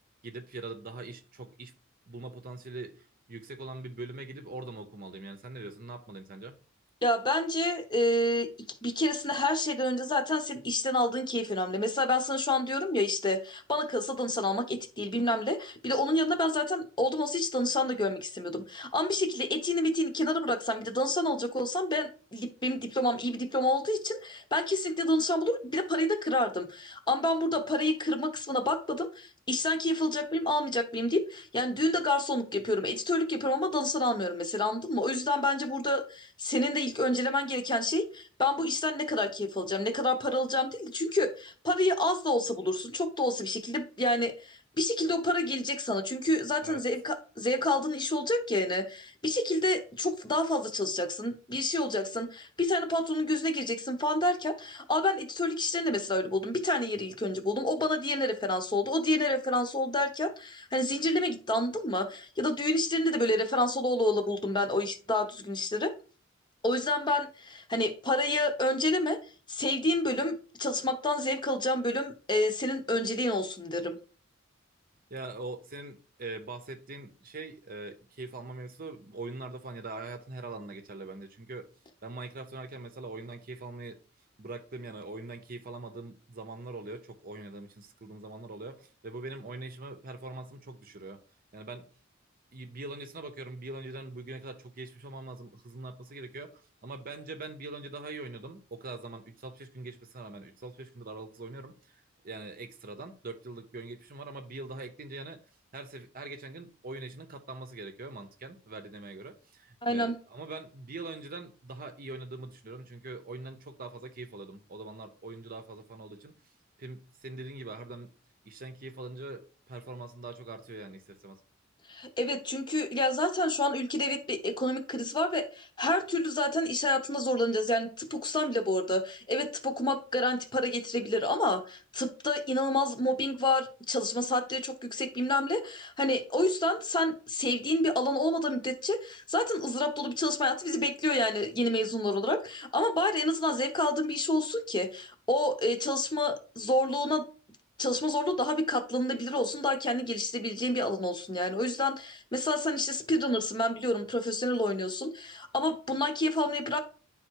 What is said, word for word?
Gidip ya da daha iş çok iş bulma potansiyeli yüksek olan bir bölüme gidip orada mı okumalıyım? Yani sen ne diyorsun? Ne yapmalıyım sence? Ya bence e, ik- bir keresinde her şeyden önce zaten senin işten aldığın keyif önemli. Mesela ben sana şu an diyorum ya işte bana kalırsa danışan almak etik değil bilmem ne. Bir de onun yanında ben zaten oldum olsa hiç danışan da görmek istemiyordum. Ama bir şekilde etiğini metiğini kenara bıraksam bir de danışan alacak olsam ben benim diplomam iyi bir diploma olduğu için ben kesinlikle danışan bulur bir de parayı da kırardım. Ama ben burada parayı kırma kısmına bakmadım. İşten keyif alacak mıyım almayacak mıyım deyip yani düğünde garsonluk yapıyorum, editörlük yapıyorum ama danışan almıyorum mesela anladın mı? O yüzden bence burada senin de ilk öncelemen gereken şey ben bu işten ne kadar keyif alacağım, ne kadar para alacağım değil. Çünkü parayı az da olsa bulursun, çok da olsa bir şekilde yani bir şekilde o para gelecek sana. Çünkü zaten Evet. zevk, zevk aldığın iş olacak ya yani. Bir şekilde çok daha fazla çalışacaksın, bir şey olacaksın, bir tane patronun gözüne gireceksin falan derken. Ama ben editörlük işlerini de mesela öyle buldum. Bir tane yeri ilk önce buldum. O bana diğerine referans oldu. O diğerine referans oldu derken hani zincirleme gitti anladın mı? Ya da düğün işlerinde de böyle referans ola ola ola buldum ben o iş, daha düzgün işleri. O yüzden ben hani parayı önceleme, sevdiğin bölüm, çalışmaktan zevk alacağın bölüm e, senin önceliğin olsun derim. Ya o senin e, bahsettiğin şey e, keyif alma mevzusu oyunlarda falan ya da hayatın her alanına geçerli bence. Çünkü ben Minecraft oynarken mesela oyundan keyif almayı bıraktığım yani oyundan keyif alamadığım zamanlar oluyor. Çok oynadığım için sıkıldığım zamanlar oluyor. Ve bu benim oynayışımı, performansımı çok düşürüyor. Yani ben bir yıl öncesine bakıyorum. Bir yıl önceden bugüne kadar çok gelişmiş olmam lazım. Hızımın artması gerekiyor. Ama bence ben bir yıl önce daha iyi oynadım. O kadar zaman üç yüz altmış beş gün geçmesine rağmen üç yüz altmış beş gündür aralıksız oynuyorum. Yani ekstradan dört yıllık bir oyun geçmişim var ama bir yıl daha ekleyince yani her sef- her geçen gün oyun eşinin katlanması gerekiyor mantıken verdiğin emeğe göre. Ee, Aynen. ama ben bir yıl önceden daha iyi oynadığımı düşünüyorum. Çünkü oyundan çok daha fazla keyif alıyordum. O zamanlar oyuncu daha fazla fan olduğu için. Hem senin dediğin gibi harbiden işten keyif alınca performansın daha çok artıyor yani ister istemez. Evet çünkü ya zaten şu an ülkede evet bir ekonomik kriz var ve her türlü zaten iş hayatında zorlanacağız. Yani tıp okusam bile bu arada. Evet tıp okumak garanti para getirebilir ama tıpta inanılmaz mobbing var. Çalışma saatleri çok yüksek bilmem ne. Hani o yüzden sen sevdiğin bir alan olmadığı müddetçe zaten ızdırap dolu bir çalışma hayatı bizi bekliyor yani yeni mezunlar olarak. Ama bari en azından zevk aldığın bir iş olsun ki o e, çalışma zorluğuna çalışma zorluğu daha bir katlanılabilir olsun, daha kendi geliştirebileceğin bir alan olsun yani. O yüzden mesela sen işte speedrunner'sın ben biliyorum profesyonel oynuyorsun ama bundan keyif almayı bırak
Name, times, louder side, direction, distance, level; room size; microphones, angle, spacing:
voice 1, 0.2-1.7 2.1-6.5 46.6-46.8 75.1-81.7 82.0-84.0 84.4-91.2 91.5-91.9 92.5-105.4 105.7-116.3 116.8-118.1 118.4-121.4, right 3 dB, 45° right, 0.8 m, -42 dB
voice 2, 7.0-8.5 8.8-65.9 66.6-69.2 69.5-74.0 109.8-110.2 121.9-147.3 147.8-156.8, left 1 dB, 20° left, 0.9 m, -29 dB
9.9 x 3.7 x 4.6 m
head